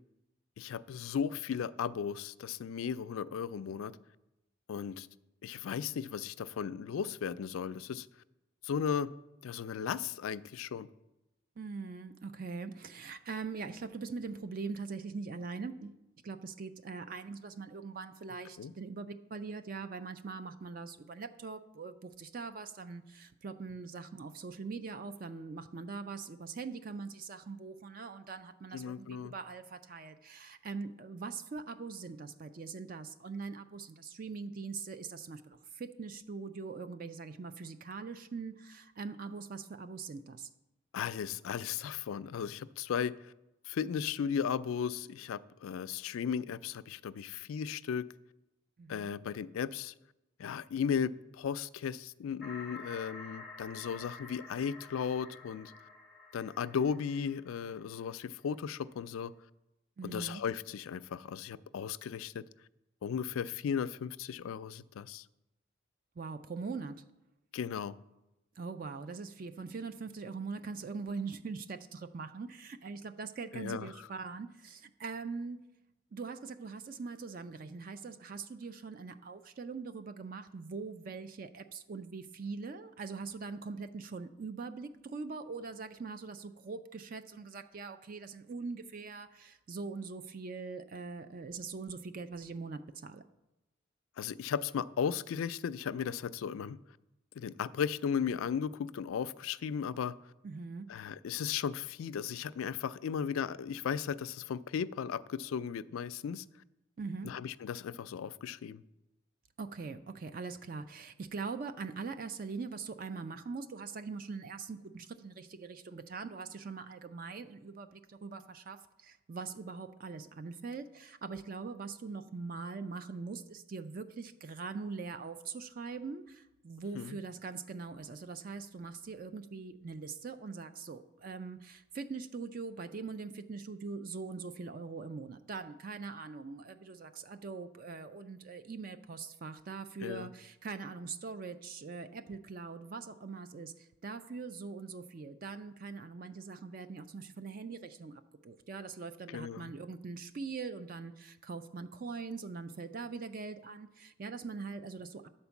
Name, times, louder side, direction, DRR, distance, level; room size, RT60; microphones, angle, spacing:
voice 1, 0.6-3.9 4.7-5.1 5.4-8.1 8.6-9.1 9.4-10.9 18.6-18.7 28.7-29.3 40.9-43.3 43.7-48.1 48.9-49.9 50.4-55.7 56.3-59.3 60.0-62.4 63.0-65.2 67.5-68.0 73.5-73.9 94.2-96.8 97.4-100.1 100.9-106.4 107.2-108.8 126.9-127.2 140.0-140.3 149.3-149.7, left 7 dB, 90° left, 16 dB, 0.3 m, -36 dB
voice 2, 11.6-40.5 48.8-49.2 60.0-60.4 66.2-67.0 68.6-75.6 76.1-93.2 100.4-100.9 107.0-107.3 109.6-155.3, right 4 dB, 45° right, 10 dB, 0.4 m, -42 dB
sound 1, 52.4-58.1, left 3 dB, ahead, 0.7 m, -50 dB
10.5 x 4.4 x 7.0 m, 0.94 s
head